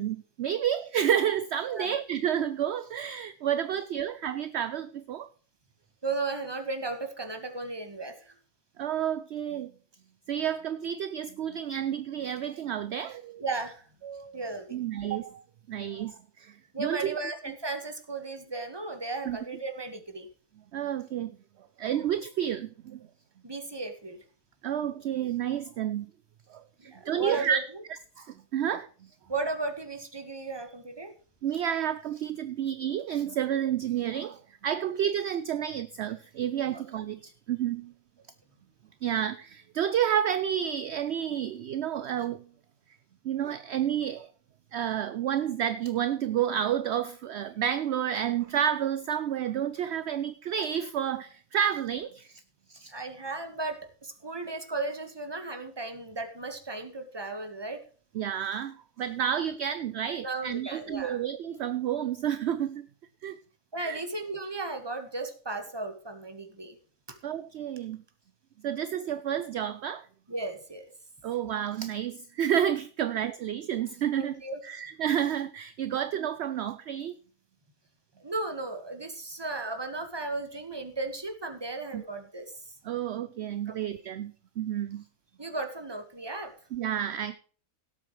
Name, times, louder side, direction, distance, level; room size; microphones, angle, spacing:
voice 1, 0.0-5.3 8.8-9.7 10.3-13.4 14.0-14.4 14.7-15.4 15.7-17.2 19.2-19.4 20.7-21.4 21.8-23.1 24.6-26.1 26.5-27.6 28.2-29.1 31.4-37.9 39.0-42.4 43.2-44.3 44.7-52.4 52.7-52.9 58.1-62.9 63.2-63.4 63.8-64.0 67.2-68.0 68.6-70.1 71.2-77.1 81.9-82.0 82.8-85.1 86.7-87.4, right 9 dB, 60° right, 0.7 m, -30 dB
voice 2, 6.0-8.3 13.4-13.9 14.3-14.8 16.7-20.3 23.4-24.2 26.8-27.8 29.3-31.1 52.9-57.8 60.2-61.2 63.7-66.8 67.1-67.2 70.3-70.9 74.1-74.6 75.9-76.0 78.2-82.7 83.7-84.0 85.4-86.5, right 3 dB, 15° right, 1.6 m, -35 dB
17.5 x 8.3 x 3.2 m
omnidirectional pair, 1.6 m